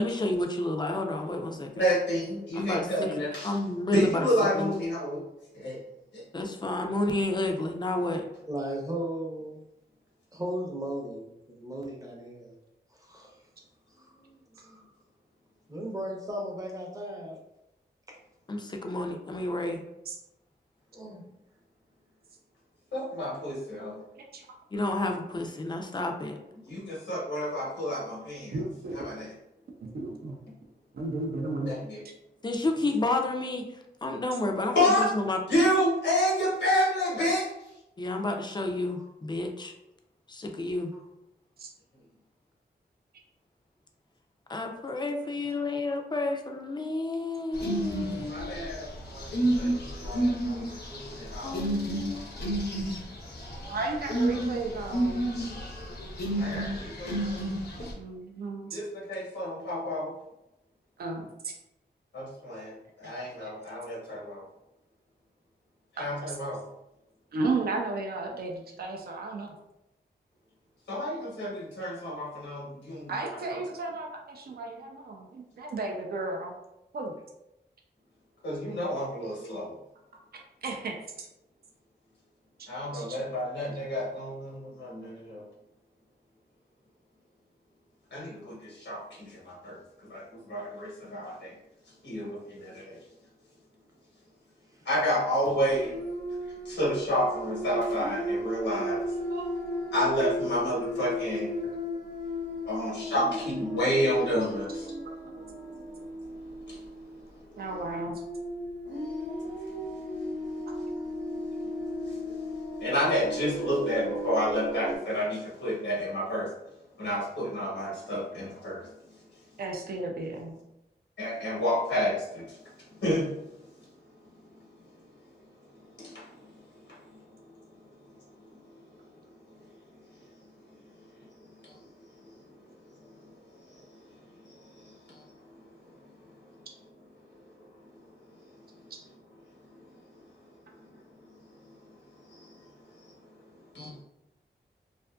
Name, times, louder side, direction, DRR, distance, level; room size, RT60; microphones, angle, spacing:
voice 1, 0.0-1.7 2.5-3.1 3.4-4.3 4.6-4.7 6.3-8.2 18.5-19.8 24.7-26.3 32.4-33.6 34.0-35.4 38.0-39.7 40.3-40.9 44.5-48.7 51.4-52.2, left 2 dB, 25° left, 3 dB, 0.3 m, -30 dB
voice 2, 1.7-3.5 3.9-5.2 5.5-5.8 6.1-6.2 22.9-24.0 26.7-28.5 28.9-29.2 31.7-32.0 34.7-35.1 35.5-37.5 48.3-50.6 50.9-51.6 56.4-57.4 58.7-60.1 62.1-64.5 66.0-66.6 70.9-73.1 78.4-79.7 82.7-85.4 88.1-89.8 90.0-91.5 92.0-93.0 94.8-96.0 96.6-99.1 99.9-101.5 102.6-104.9 106.7-106.8 112.1-112.2 112.8-116.5 117.0-118.9 121.2-122.6 123.0-123.3 126.0-126.3 126.9-127.0 131.6-131.8 133.7-133.8 134.6-135.2 142.3-142.6 143.0-143.1 143.7-143.9, equal, 90° left, -5 dB, 0.9 m, -30 dB
voice 3, 8.5-9.6 10.3-12.5 12.9-13.4 14.0-14.1 14.6-14.8 15.7-17.4 20.9-21.2 39.0-39.1 39.6-39.7 40.9-41.0 94.7-94.9 98.6-98.7, right 1 dB, 20° right, -1 dB, 0.6 m, -36 dB
voice 4, 24.1-24.5 28.5-29.0 29.8-30.4 30.9-31.7 41.6-41.7 53.7-55.3 57.4-58.8 61.0-61.5 63.0-63.1 63.4-63.5 66.0-66.4 67.3-69.6 73.1-76.6 76.9-77.1 80.6-81.3 82.9-83.2 99.3-99.5 101.6-101.8 105.0-105.1 107.6-108.2 119.6-120.6, right 3 dB, 60° right, 1 dB, 0.4 m, -34 dB
sound 1, 47.5-57.9, right 1 dB, 65° left, 0.6 m, -31 dB
sound 2, 95.7-115.0, equal, 80° right, 0.8 m, -35 dB
2.5 x 2.4 x 2.2 m, 0.89 s
wide cardioid pair, 110°, 18 cm